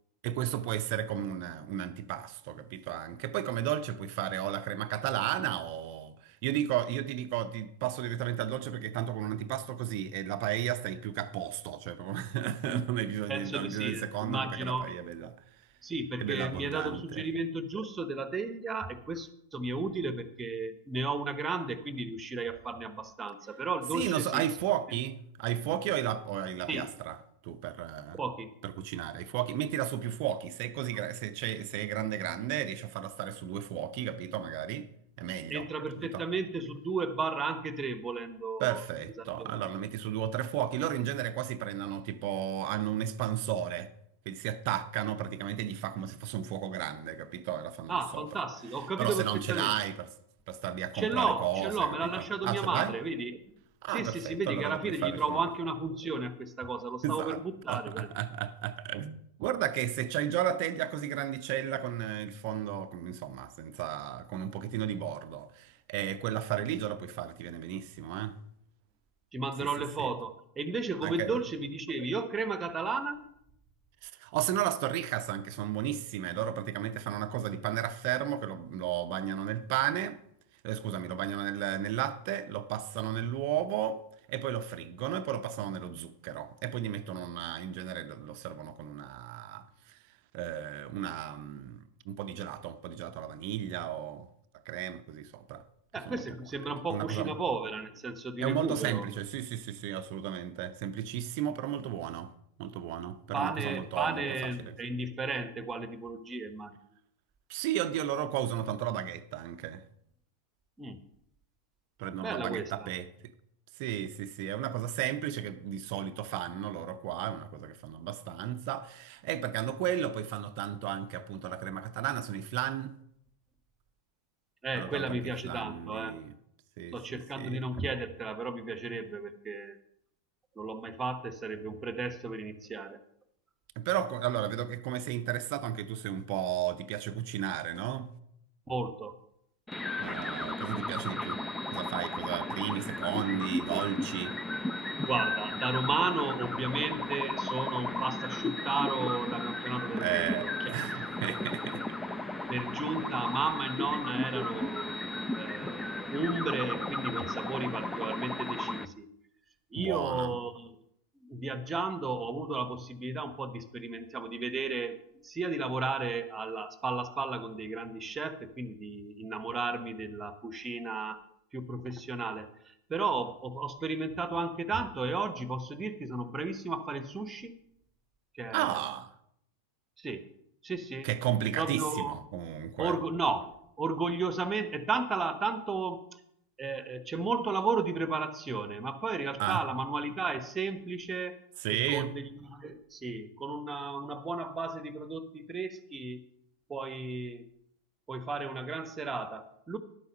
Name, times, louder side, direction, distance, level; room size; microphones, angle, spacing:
voice 1, 0.2-15.4 16.2-17.2 23.9-27.2 27.4-28.2 28.6-34.9 35.2-35.7 36.0-36.2 38.6-43.9 44.3-48.3 49.0-50.1 50.5-51.9 52.4-53.0 53.8-55.4 57.0-57.4 57.7-68.4 69.6-70.1 71.0-71.4 74.0-80.2 80.6-84.0 84.3-90.0 90.3-94.3 94.7-95.6 96.1-96.2 96.9-97.3 98.4-102.3 102.6-104.2 104.7-104.8 107.5-109.8 112.0-113.1 113.8-122.9 124.7-126.3 126.8-127.6 133.8-138.1 140.0-141.4 141.7-144.4 150.0-151.8 159.8-160.4 178.5-179.1 181.0-183.0 189.4-189.6 191.6-192.1, right 11 dB, 45° right, 0.6 m, -34 dB
voice 2, 13.3-14.9 15.8-24.4 24.9-25.0 26.7-26.9 28.2-28.5 35.5-38.8 39.4-39.5 47.9-49.8 50.9-53.4 53.9-58.1 69.3-73.2 95.9-99.0 103.3-106.8 110.8-111.0 112.2-112.9 124.6-126.2 126.9-129.8 130.6-133.0 138.7-139.2 145.0-150.5 150.8-151.0 152.5-154.9 155.4-159.1 159.7-160.7 161.2-165.0 165.2-171.2 171.5-177.6 178.3-178.8 180.0-180.3 180.6-181.1 181.6-182.2 182.8-186.0 186.6-191.4 191.7-196.2 196.7-197.4 198.1-199.8, right 4 dB, 20° right, 1.1 m, -34 dB
sound 1, 139.7-158.9, left 2 dB, 10° left, 0.6 m, -35 dB
11.5 x 8.2 x 5.3 m
figure-of-eight pair, 90°, 0 cm